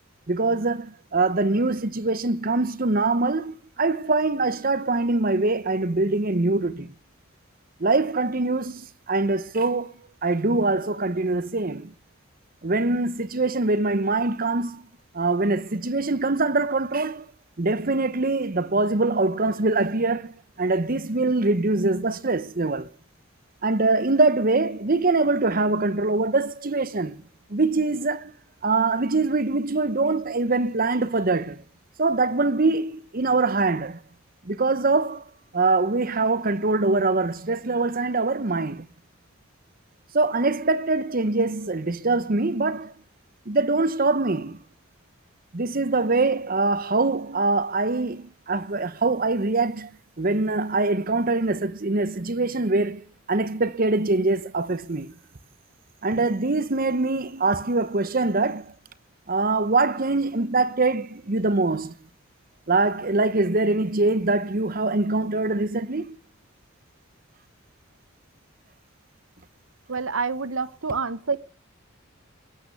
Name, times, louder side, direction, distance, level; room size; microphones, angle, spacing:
voice 1, 0.3-6.9 7.8-9.9 10.2-11.9 12.6-14.9 15.1-17.3 17.6-22.9 23.6-27.2 27.5-28.3 28.6-31.6 32.0-34.0 34.4-35.2 35.5-38.9 40.1-42.9 43.5-44.6 45.5-55.1 56.0-58.7 59.3-62.0 62.7-66.2, right 3 dB, 45° right, 0.9 m, -23 dB
voice 2, 69.9-71.4, right 4 dB, 75° right, 1.1 m, -27 dB
22.5 x 8.5 x 6.7 m
head